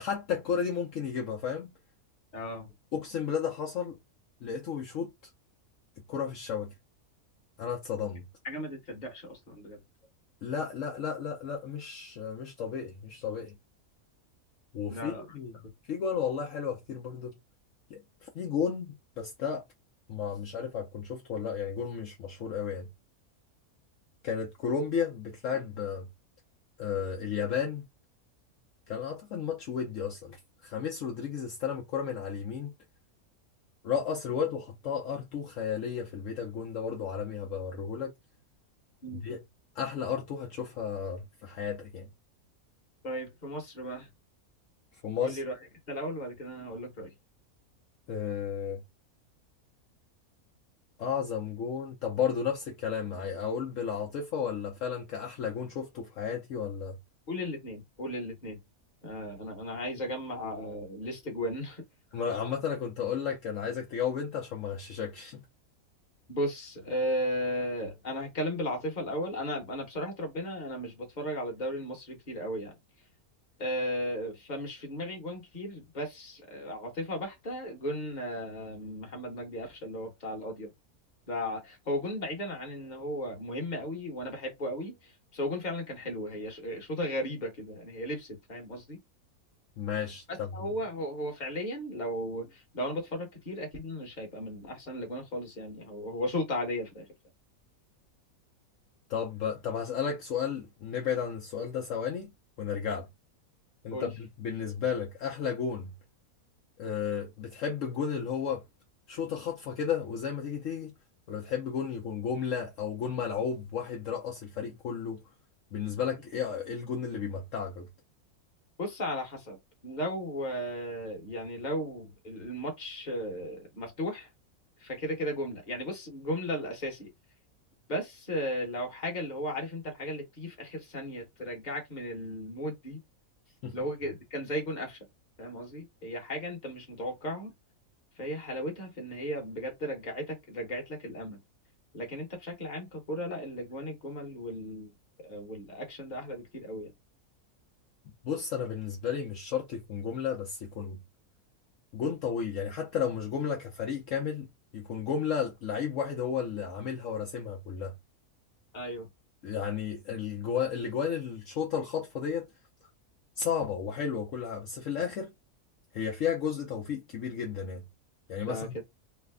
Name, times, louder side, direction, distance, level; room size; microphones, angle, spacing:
voice 1, 0.0-1.7 2.9-4.0 4.4-5.1 6.1-6.7 7.6-8.3 10.4-13.6 14.7-15.5 15.9-17.4 17.9-19.6 20.1-22.9 24.2-26.1 26.8-27.8 28.9-32.7 33.8-38.1 39.1-39.4 39.7-42.1 45.0-45.4 48.1-48.8 51.0-57.0 62.1-65.4 89.8-90.5 99.1-102.3 102.6-103.1 103.8-105.9 106.8-108.6 109.1-110.9 111.3-115.2 115.7-117.9 133.6-133.8 148.2-151.0 151.9-154.5 154.7-157.9 159.4-162.5 163.4-165.3 165.9-167.8 168.3-168.8, left 7 dB, 65° left, 1.0 m, -33 dB
voice 2, 2.3-2.7 8.4-9.8 14.9-15.3 15.6-15.7 39.0-39.2 43.0-44.1 45.2-45.6 45.9-47.1 57.3-58.6 59.0-61.8 66.3-72.7 73.6-80.7 81.3-89.0 90.3-97.1 103.9-104.1 118.8-119.6 119.8-124.3 124.8-127.1 127.9-133.0 133.7-135.0 135.4-137.5 138.2-141.4 141.9-144.9 145.2-146.9 158.7-159.1 168.5-168.8, equal, 35° left, 1.2 m, -35 dB
3.3 x 2.1 x 3.4 m
omnidirectional pair, 1.5 m